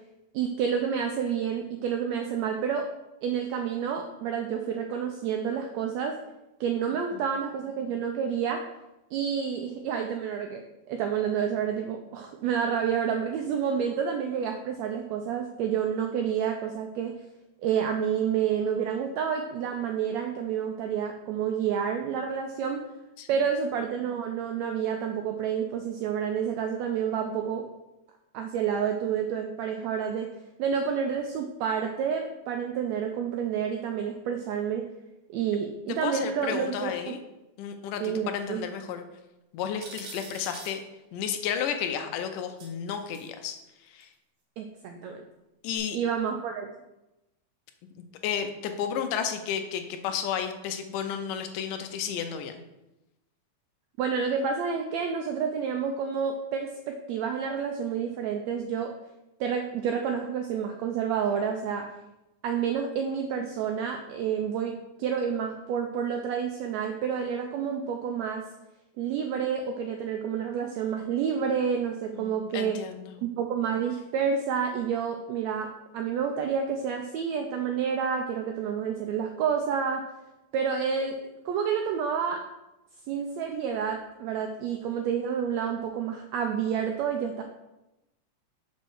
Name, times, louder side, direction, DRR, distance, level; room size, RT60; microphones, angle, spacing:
voice 1, 0.3-2.9 3.2-6.2 6.6-8.6 9.1-17.1 17.6-22.8 23.3-27.7 28.3-30.3 30.6-34.9 35.3-36.9 38.0-38.6 44.6-45.2 45.9-46.7 54.0-58.9 59.4-61.9 62.4-68.5 69.0-72.8 73.2-80.0 80.5-81.2 81.4-82.4 83.1-87.4, right 7 dB, 85° right, 4 dB, 1.5 m, -29 dB
voice 2, 6.9-7.2 23.2-23.3 35.9-37.2 37.6-39.0 39.5-40.8 41.1-43.6 43.9-44.1 45.6-46.0 48.2-52.6 72.1-73.2, left 8 dB, 85° left, 7 dB, 2.3 m, -32 dB
sound 1, 39.8-40.8 42.6-43.3 44.0-44.1 45.7-45.8, right 3 dB, 60° right, 1.2 m, -44 dB
5.3 x 5.2 x 6.4 m, 0.97 s
omnidirectional pair, 3.7 m